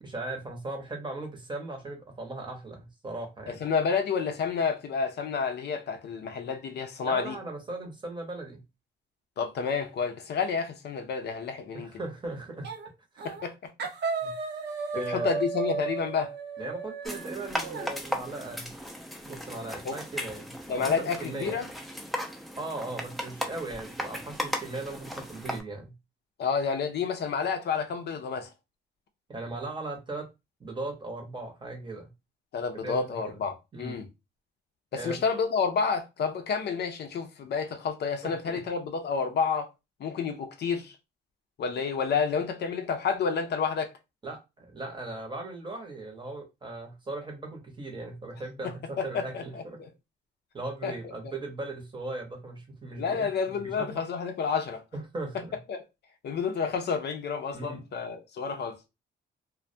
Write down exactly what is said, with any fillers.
مش عارف انا الصراحه بحب اعمله بالسمنه عشان يبقى طعمها احلى الصراحه يعني. سمنه بلدي ولا سمنه بتبقى سمنه اللي هي بتاعت المحلات دي اللي هي الصناعه لا لا دي؟ انا بستخدم السمنه بلدي. طب تمام كويس، بس غالي يا اخي السمنه البلدي، هنلاحق منين كده؟ بتحط قد ايه سمنه تقريبا بقى؟ لا بحط تقريبا معلقه، نص معلقه شويه كده يعني. ده معلقه اكل كبيره؟ اه اه بس مش قوي يعني، على حسب الكميه اللي انا بحطها في البيض يعني. اه يعني دي مثلا معلقه تبقى على كام بيضه مثلا؟ يعني معلقه على ثلاث بيضات او اربعه حاجه كده. ثلاث بيضات او اربعه. امم بس مش ثلاث بيضات او اربعه. طب كمل ماشي نشوف بقيه الخلطه ايه. انا بتهيألي ثلاث بيضات او اربعه ممكن يبقوا كتير ولا ايه؟ ولا لو انت بتعمل انت وحد ولا انت لوحدك؟ لا لا انا بعمل لوحدي، اللي هو صراحه بحب اكل كتير يعني، فبحب اكتر الاكل اللي هو بيبقى البيض البلدي الصغير ده، مش مش لا لا ده البيض البلدي خلاص الواحد ياكل عشرة. البيضه بتبقى خمسة واربعين جرام اصلا، فصغيره خالص.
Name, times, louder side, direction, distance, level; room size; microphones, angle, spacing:
voice 1, 0.0-3.6 7.0-8.6 11.7-12.7 13.1-13.3 14.2-14.4 14.9-15.3 16.6-18.7 19.2-21.6 22.6-25.9 29.3-30.3 30.6-32.1 32.8-33.3 33.7-34.0 34.9-35.2 38.2-38.6 44.2-49.8 50.5-54.0 54.9-55.6 57.5-57.8, right 2 dB, 25° right, 0.8 m, -38 dB
voice 2, 3.5-7.4 9.4-11.9 13.2-13.7 15.0-16.3 19.8-20.0 20.7-21.7 26.4-28.5 32.5-34.1 34.9-39.7 40.0-41.0 41.6-43.9 49.0-49.9 50.8-51.1 53.0-54.8 55.7-55.8 56.2-58.8, left 5 dB, 60° left, 0.5 m, -30 dB
sound 1, 12.6-12.9 13.2-13.5 13.8-17.9, right 4 dB, 60° right, 0.7 m, -34 dB
sound 2, 17.0-25.6, equal, ahead, 0.5 m, -37 dB
2.2 x 2.2 x 2.6 m
cardioid pair, 90°, 20 cm